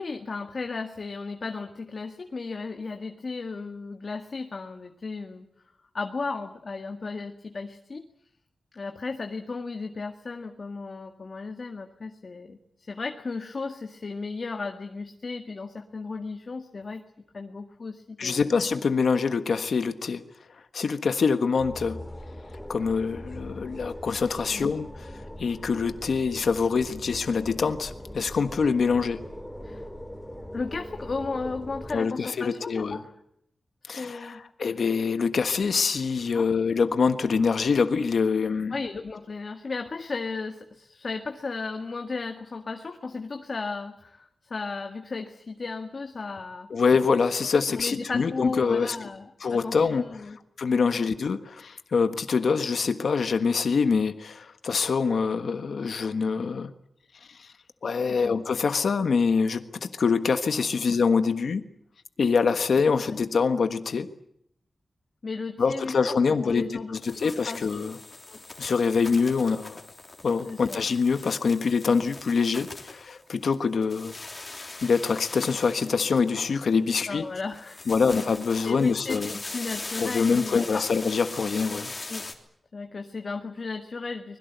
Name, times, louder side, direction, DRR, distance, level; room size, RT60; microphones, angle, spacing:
voice 1, 0.0-5.5 5.9-8.0 8.7-12.6 12.9-17.0 17.3-18.5 24.0-24.1 24.5-24.7 29.6-29.9 30.5-33.1 33.8-34.4 36.3-36.5 38.7-46.7 47.7-50.4 50.9-51.0 58.1-58.4 60.7-60.9 63.1-63.2 65.2-67.7 68.3-68.4 70.4-70.8 71.8-71.9 77.1-77.9 78.6-80.9 82.1-82.3 82.7-84.4, left 4 dB, 50° left, 5 dB, 1.8 m, -35 dB
voice 2, 18.2-20.2 20.7-22.0 22.7-25.1 25.4-29.2 31.9-33.0 33.9-38.7 46.7-49.1 49.4-50.0 50.6-56.7 57.3-57.5 57.8-61.6 62.2-64.1 65.6-68.0 68.6-69.8 70.2-74.1 74.8-77.2 77.9-79.3 80.0-81.9, left 5 dB, 75° left, 9 dB, 1.4 m, -25 dB
sound 1, 21.6-32.0, equal, 5° left, 3.3 m, -41 dB
sound 2, 67.0-73.6 73.8-76.6 77.5-82.3, left 3 dB, 30° left, 3.4 m, -41 dB
25.0 x 21.5 x 8.1 m, 0.73 s
wide cardioid pair, 120°, 0 cm